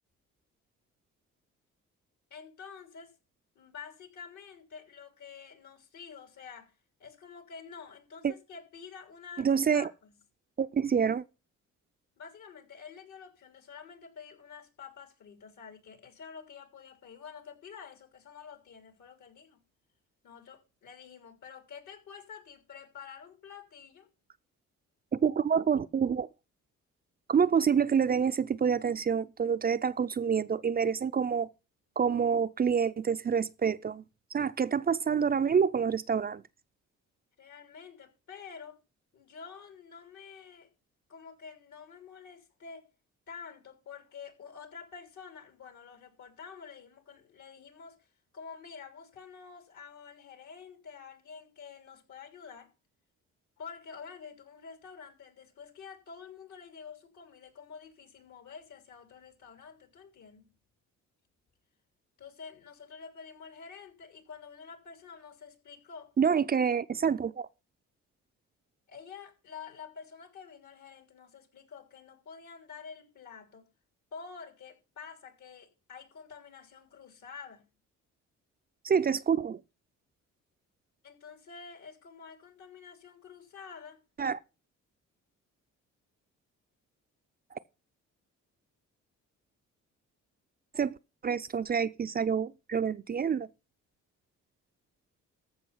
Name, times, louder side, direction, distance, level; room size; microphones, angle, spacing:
voice 1, 2.3-3.1 3.5-6.7 7.0-10.2 12.2-19.6 20.2-24.1 37.4-38.8 39.1-40.7 41.1-42.9 43.3-48.1 48.3-52.7 53.6-60.5 62.2-66.1 68.9-73.7 74.1-77.7 81.0-84.0, left 6 dB, 70° left, 3.1 m, -48 dB
voice 2, 9.4-9.9 10.6-11.2 25.1-26.3 27.3-31.5 32.0-34.0 34.3-36.4 66.2-67.5 78.8-79.6 84.2-84.4 90.7-90.9 91.2-93.5, right 7 dB, 30° right, 0.5 m, -27 dB
14.0 x 5.4 x 5.6 m
cardioid pair, 90°, 30 cm